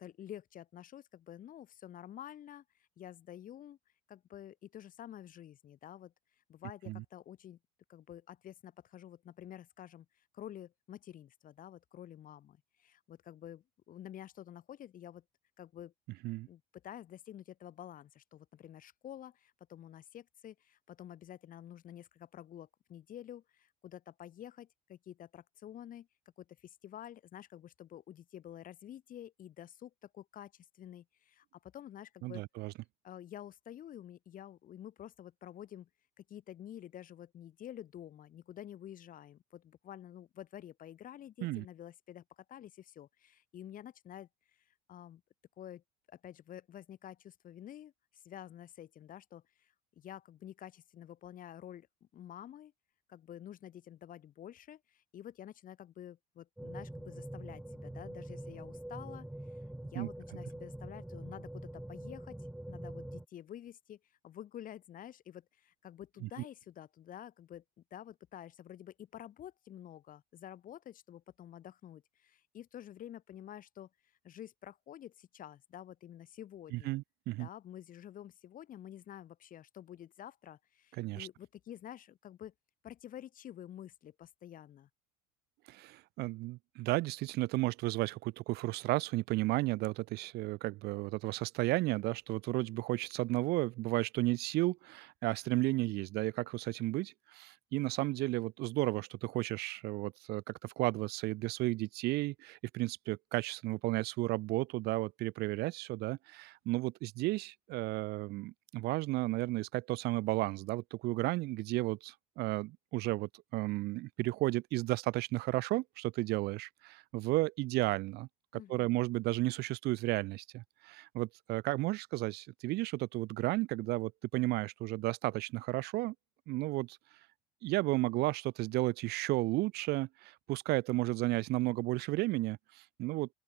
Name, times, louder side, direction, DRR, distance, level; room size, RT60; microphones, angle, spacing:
voice 1, 0.0-2.6 3.0-3.8 4.1-6.1 6.5-7.6 7.9-10.1 10.3-15.2 15.6-15.9 16.5-26.1 26.4-32.4 33.0-35.9 36.3-42.2 42.5-44.3 44.9-45.2 45.6-45.8 46.1-51.9 52.1-52.7 53.1-59.3 59.8-62.4 62.7-67.6 67.9-73.9 74.2-77.0 77.4-82.5 82.8-84.9 118.5-119.0, left 11 dB, 45° left, 3.3 m, -49 dB
voice 2, 32.2-32.7 41.4-41.6 59.9-60.1 66.2-66.3 76.7-77.5 81.0-81.3 85.7-126.1 126.5-127.0 127.6-133.3, right 20 dB, 55° right, 0.7 m, -33 dB
sound 1, 56.6-63.2, right 1 dB, 5° right, 0.8 m, -44 dB
open air
hypercardioid pair, 80°, 19 cm